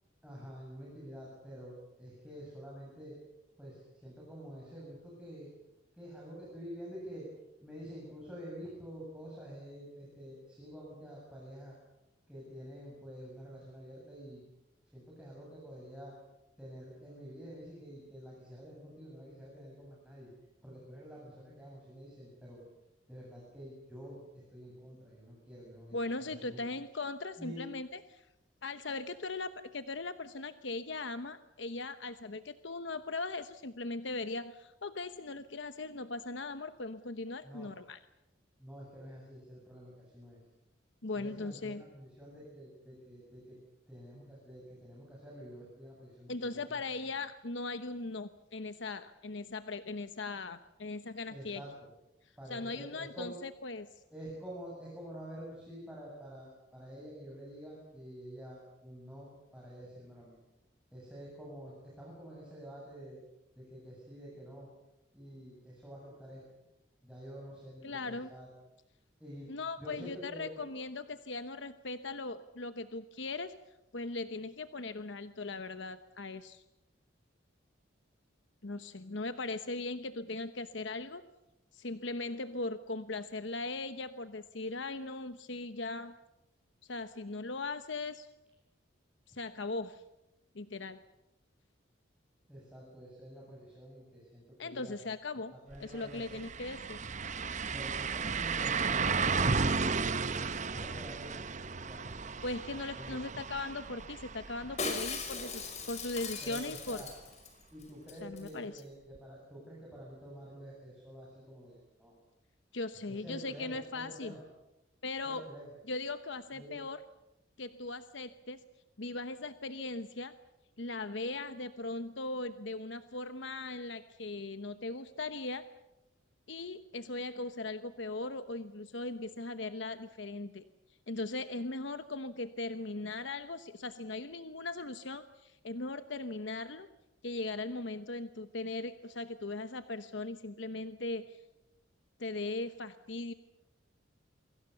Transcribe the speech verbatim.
Ajá, y una intimidad, pero es que solamente, pues siento como ese gusto que, que es algo que estoy viviendo y que me dice, incluso he visto cosas, he, este, sigo a muchas parejas que tienen pues una relación abierta y siento que es algo que podría tener en mi vida y me dice que, que la quisiera tener contigo, no la quisiera tener con más nadie, porque tú eres la persona que amo, sí me dicen, pero de verdad que yo estoy en contra, yo no quiero, yo no voy a Bueno, si aceptar tú estás eso. en contra, Y simplemente al saber que tú eres la, que tú eres la persona que ella ama, ella al saber que tú no apruebas eso, simplemente vería, ok, si no lo quieres hacer, no pasa nada, amor, podemos continuar normal. no, no, es que no es así, ese es el problema, que así no es. Si Bueno, ella se mantiene en entonces, la posición de que, de que, de que tenemos que, de que tenemos que hacerlo y yo estoy en la posición de que entonces no, para ella no hay un no en esa, en esa, pre- en esa, en esas ganas que ella quiere. exacto, O sea, para, no hay un no, es, es entonces como, pues, es como, es como no haber un sí para, para, para ella que yo le diga y ella un no para ella decirme a mí. Ese es como, estamos como en ese debate de, de que, que sí, de que no, y eso va a costar esto. Ya yo no sé ni qué claro. pensar. No, Y yo pues yo siento te que recomiendo que si ella no respeta lo, lo que tú quieres, pues le tienes que poner un alto, la verdad, a eso. No sé, no me parece bien que tú tengas que hacer algo simplemente por complacerla a ella, por decir, ay, no, sí, ya. O sea, si no lo haces, se acabó, literal. exacto, esa es la posición en que siento que ella Entonces se está acabó. Eso es lo que le poniendo, tienes que decir. pero está poniendo como ese límite y no estoy de acuerdo, no estoy de acuerdo. Pues es que no, le- no se está Entonces, acabando por ti, se está acabando por ella, por sus, por sus pero decisiones y por... O exacto. ¿Y tú sea, crees no me que, parece. que, que para, tú crees que para mí tomarlo es, es solo así como de, no? Yo sé, Ese es yo el sé que no problema, es ese es el fácil, problema. Ese es el pero problema. yo digo que va a ser Yo peor digo, que tú aceptes, vivas esa experiencia, la veas de pronto de una forma en la que no te gustaría y eso vaya a causar algo peor o incluso empieces a verla diferente. Entonces es mejor como que terminar algo, si- o sea, si no hay ninguna solución, es mejor terminarlo que llegar al momento en tú tener, o sea, que tú veas a esa persona y simplemente te dé fastidio.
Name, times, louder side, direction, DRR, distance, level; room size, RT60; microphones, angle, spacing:
voice 1, 0.2-3.1 3.6-5.5 5.9-7.3 7.6-11.7 12.3-14.4 14.9-16.1 16.6-20.3 20.6-22.6 23.1-26.6 27.4-27.6 37.4-37.7 38.6-40.4 41.1-43.6 43.9-46.8 51.3-51.9 52.4-53.4 54.1-60.4 60.9-63.2 63.5-64.7 65.1-66.4 67.0-68.5 69.2-69.5 69.8-70.5 92.5-95.0 95.5-96.4 97.7-99.2 99.6-102.0 102.9-103.2 106.4-107.1 107.7-112.1 113.1-114.4 115.2-115.7 116.5-116.7, equal, 5° right, -5 dB, 7.9 m, -48 dB
voice 2, 25.9-28.3 28.6-38.0 41.0-41.8 46.3-51.6 52.5-54.0 67.8-68.3 69.5-73.6 73.9-76.6 78.6-81.2 81.7-86.2 86.8-88.3 89.3-90.0 90.5-91.0 94.6-95.5 95.8-97.0 102.4-107.0 108.2-108.7 112.7-114.3 115.0-115.5 115.9-117.0 117.6-118.6 119.0-120.3 120.8-125.6 126.5-130.7 131.1-136.9 137.2-141.4 142.2-143.3, left 3 dB, 75° left, 10 dB, 1.0 m, -39 dB
sound 1, 95.7-95.8 96.1-105.9 106.3-106.4 109.2-109.3, right 4 dB, 40° right, 0.9 m, -34 dB
Shatter, 104.8-107.5 107.8-107.9 108.1-108.5 108.8-108.9, left 4 dB, 35° left, 5.6 m, -39 dB
28.5 x 24.0 x 6.9 m, 0.94 s
head